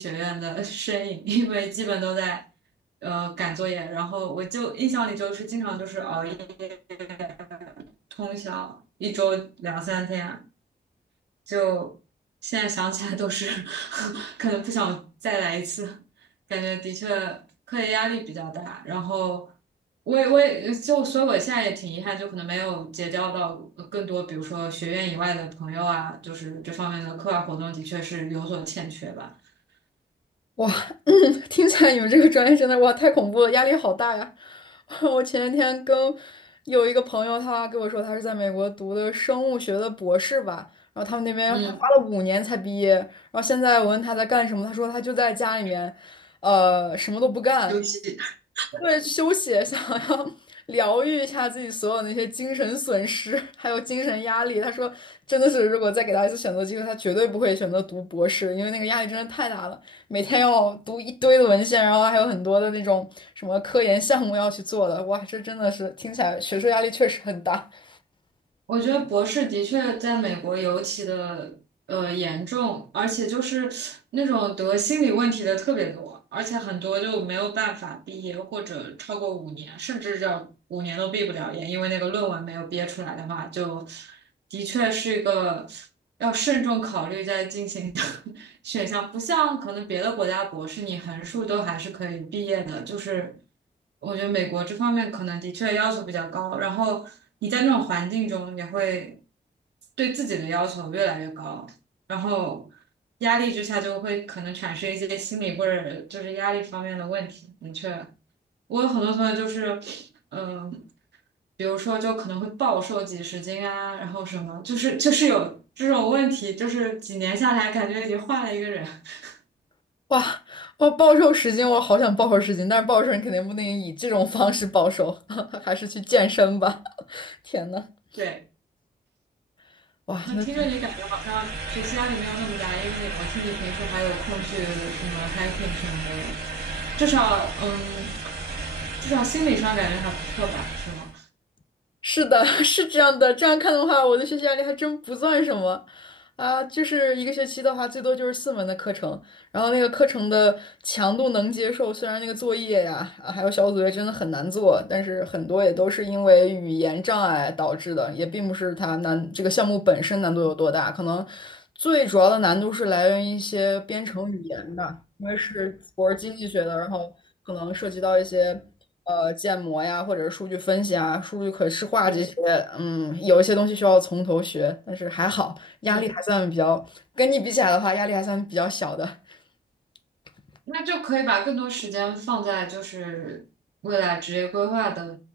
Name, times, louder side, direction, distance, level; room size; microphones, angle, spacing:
voice 1, 0.0-2.4 3.0-7.7 8.2-10.4 11.5-11.9 12.4-16.0 16.5-17.4 17.7-19.5 20.1-29.3 41.5-41.8 47.7-48.9 68.7-71.6 71.9-84.2 84.5-85.9 86.2-93.4 94.0-97.1 97.4-99.2 100.0-101.7 102.1-102.7 103.2-108.1 108.7-110.8 111.6-119.4 128.2-128.4 130.3-136.6 137.0-138.3 139.0-141.2 172.1-172.3 175.9-176.0 180.7-183.4 183.8-185.2, right 7 dB, 80° right, 0.5 m, -27 dB
voice 2, 30.6-40.7 41.0-47.8 48.8-67.7 120.1-126.8 127.1-127.9 130.1-130.7 142.0-167.1 167.5-168.6 169.1-176.9 177.2-179.2, left 3 dB, 30° left, 0.4 m, -23 dB
sound 1, 130.3-141.1, right 3 dB, 65° right, 1.1 m, -33 dB
5.4 x 2.2 x 2.3 m
cardioid pair, 50°, 17 cm